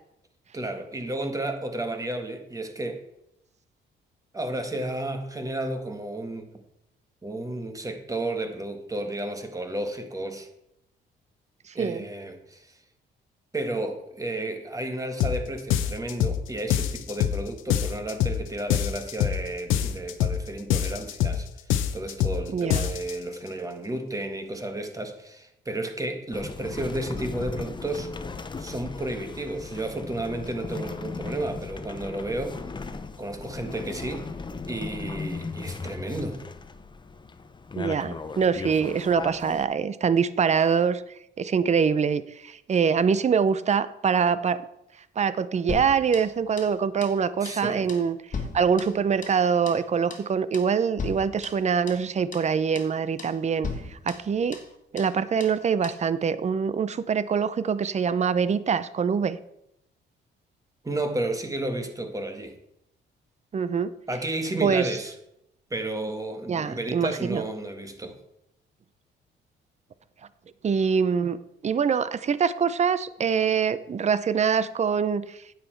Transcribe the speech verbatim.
Claro, y luego entra otra variable y es que ahora se ha generado como un, un sector de productos, digamos, ecológicos, Sí, eh, pero eh, hay un alza de precios tremendo y a ese tipo de productos, por no hablar del que tiene la desgracia de, de padecer intolerancias, todo esto, el tema ya, de los que no llevan gluten y cosas de estas, pero es que los precios de ese tipo de productos son prohibitivos. Yo afortunadamente no tengo ningún problema, pero cuando lo veo, conozco gente que sí y, y es tremendo. Mira que no ya. lo veo. No, Y sí, eso, es una pasada, ¿eh? Están disparados, es increíble. Eh, a mí sí me gusta para, para, para cotillear y de vez en cuando me compro alguna cosa Sí. en algún supermercado ecológico. Igual, igual te suena, no sé si hay por ahí en Madrid también. Aquí en la parte del norte hay bastante. Un, un súper ecológico que se llama Veritas con V. No, pero sí que lo he visto por allí. Ujú. Aquí hay Pues similares, pero ya, Veritas no, imagino. no he visto. Y, y bueno, ciertas cosas eh, relacionadas con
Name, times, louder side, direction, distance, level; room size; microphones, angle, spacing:
voice 1, 0.5-3.0 4.3-6.5 7.2-10.5 11.7-12.8 13.5-28.1 28.6-32.6 33.2-34.3 34.7-36.4 47.4-47.9 60.8-62.5 64.1-65.1 65.7-68.2, right 1 dB, 15° right, 1.5 m, -32 dB
sound 1, 15.2-15.4 15.7-16.4 16.7-17.4 17.7-18.4 18.7-19.4 19.7-20.4 20.7-21.4 21.7-22.4 22.7-23.1, left 11 dB, 85° left, 0.7 m, -24 dB
voice 2, 22.5-22.9 37.8-41.0 41.4-44.6 45.2-48.2 48.5-54.6 54.9-59.4 63.5-63.9 64.6-64.9 66.5-67.4 70.6-71.4 71.6-75.4, right 6 dB, 35° right, 0.6 m, -24 dB
sound 2, 26.3-39.6, left 4 dB, 25° left, 0.7 m, -37 dB
sound 3, 45.7-46.8 47.0-47.2 47.4-47.6 47.9-49.4 49.7-49.8 50.1-50.3 50.5-50.7 51.0-52.1 52.3-52.5 52.7-52.9 53.2-53.4 53.6-54.7 55.0-55.1 55.4-55.6 55.8-56.0, left 4 dB, 40° left, 1.6 m, -37 dB
9.5 x 8.0 x 4.5 m
cardioid pair, 90°, 20 cm